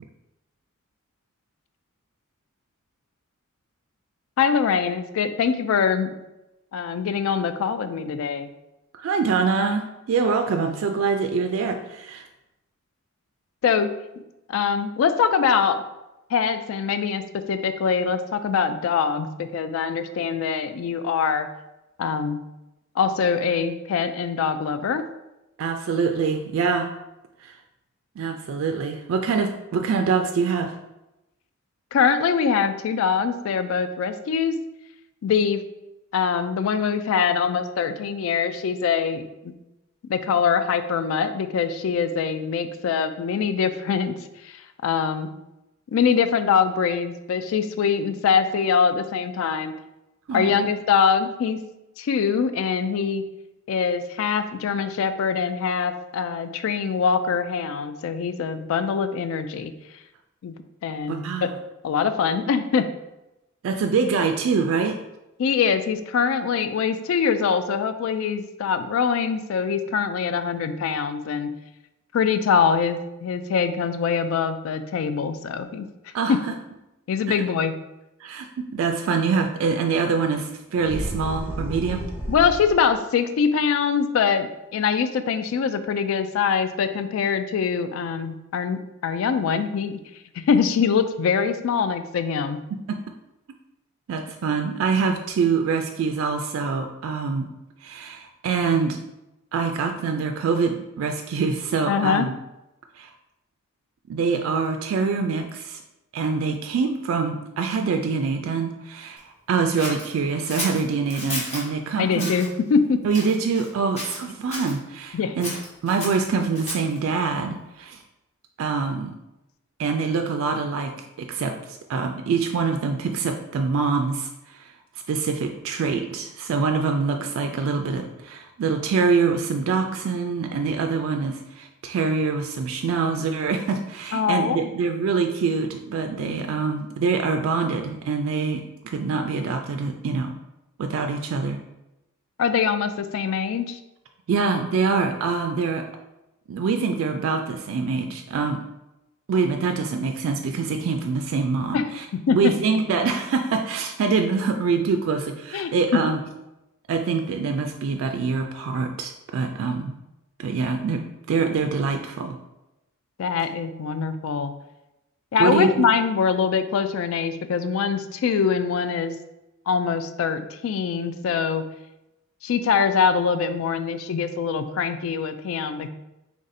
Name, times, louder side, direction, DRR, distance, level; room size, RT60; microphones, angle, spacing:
voice 1, 4.4-6.1 6.7-8.5 13.6-13.9 14.5-15.8 16.3-21.5 22.0-22.4 23.0-25.0 31.9-34.6 35.2-35.6 36.1-39.5 40.1-45.3 45.9-49.7 50.3-51.6 52.0-53.2 53.7-59.7 60.4-60.5 60.8-61.5 61.8-62.9 65.4-71.5 72.1-75.9 76.3-76.4 77.1-77.8 82.3-90.0 90.3-92.6 101.9-102.3 112.0-113.0 115.1-115.4 134.1-134.7 142.4-143.8 151.7-151.9 152.1-152.5 155.5-156.0 163.2-164.5 165.3-169.2 169.7-171.7 172.4-175.9, left 6 dB, 70° left, 10 dB, 0.3 m, -23 dB
voice 2, 8.9-9.8 10.1-12.3 25.6-26.9 27.4-27.6 28.2-30.7 50.3-50.7 61.1-61.5 63.6-65.0 76.1-76.3 78.2-78.5 78.7-82.0 92.9-93.0 94.1-97.5 97.8-99.0 99.5-102.3 103.0-103.1 104.1-105.8 106.1-112.3 113.0-115.5 115.8-118.0 118.6-119.1 119.8-124.7 125.1-140.4 140.8-141.6 144.3-145.8 146.5-148.6 149.3-152.0 152.3-156.2 156.9-159.9 160.4-161.0 161.3-162.4 165.4-165.8, right 5 dB, 70° right, 4 dB, 0.3 m, -25 dB
sound 1, 80.8-83.0, right 1 dB, 10° right, 0.5 m, -32 dB
Scissors, 109.8-111.7 112.1-112.5 113.1-113.7 114.0-114.8 115.4-117.0, left 1 dB, 30° left, 1.1 m, -33 dB
3.4 x 2.6 x 4.0 m, 0.94 s
head